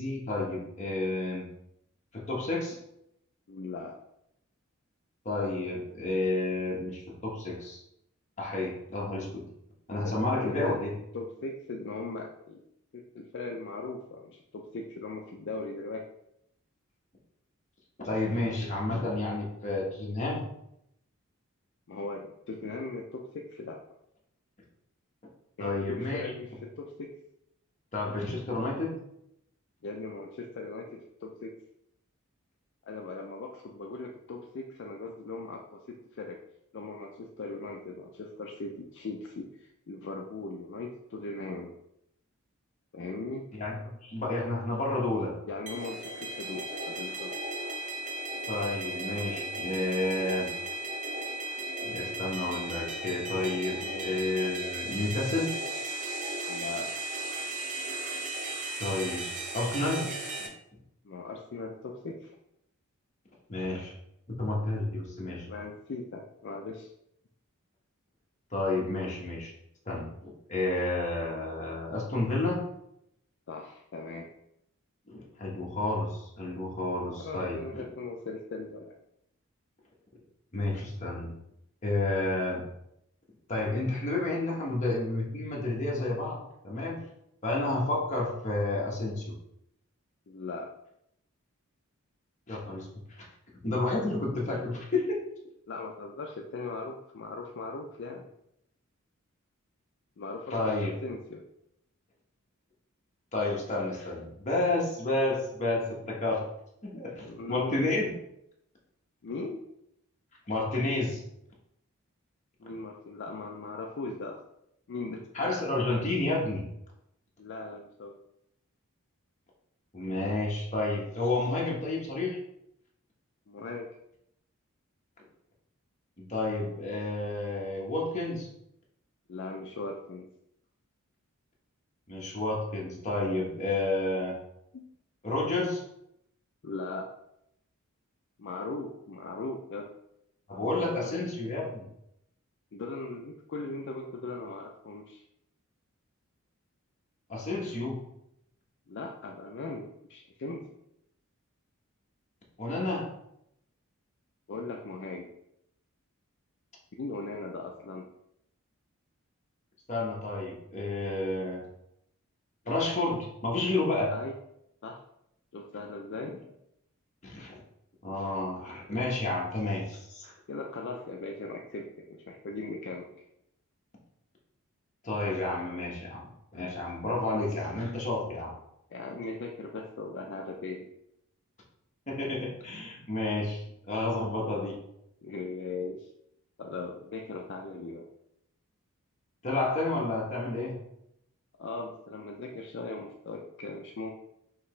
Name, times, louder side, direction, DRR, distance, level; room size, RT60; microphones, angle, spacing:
voice 1, 0.0-1.5 2.1-2.8 5.2-7.8 8.4-9.5 9.9-10.9 18.0-20.4 25.6-26.3 27.9-29.0 43.6-45.4 48.5-50.5 51.8-55.5 58.8-59.3 59.5-60.1 63.5-63.9 64.3-65.5 68.5-69.5 69.9-72.7 75.1-77.9 80.5-81.4 81.8-82.7 83.5-87.0 87.4-89.4 92.5-92.9 93.6-95.2 100.5-100.9 103.3-106.5 106.8-108.1 110.5-111.2 115.3-116.7 119.9-122.4 126.2-128.5 132.1-134.4 135.2-135.8 140.5-141.8 147.3-148.0 152.6-153.1 159.9-161.7 162.6-164.1 167.2-167.6 168.0-170.3 175.0-178.5 182.1-184.8 189.4-190.8, left 2 dB, 35° left, -3 dB, 1.1 m, -31 dB
voice 2, 3.5-4.0 10.0-10.9 11.1-12.6 12.9-16.1 21.9-23.8 25.6-27.1 29.8-31.5 32.8-35.8 36.1-36.4 36.7-41.7 42.9-43.4 45.5-47.3 53.8-54.3 56.5-56.9 61.0-62.4 65.4-66.9 73.5-74.3 77.2-78.9 90.3-90.7 95.7-98.3 100.2-101.4 107.2-107.7 109.2-109.6 112.6-114.4 114.9-115.2 117.4-118.2 123.5-123.9 129.3-130.3 134.7-134.8 136.6-137.1 138.4-139.9 140.6-141.2 142.7-145.2 148.9-150.7 154.5-155.3 157.0-158.1 164.1-164.3 164.8-165.0 165.5-166.5 170.5-173.1 178.9-180.9 185.2-186.1 186.6-188.1 191.6-194.1, left 3 dB, 55° left, 1 dB, 0.4 m, -39 dB
sound 1, 45.7-60.5, right 1 dB, 35° right, 0.6 m, -36 dB
5.7 x 2.9 x 3.2 m, 0.78 s
head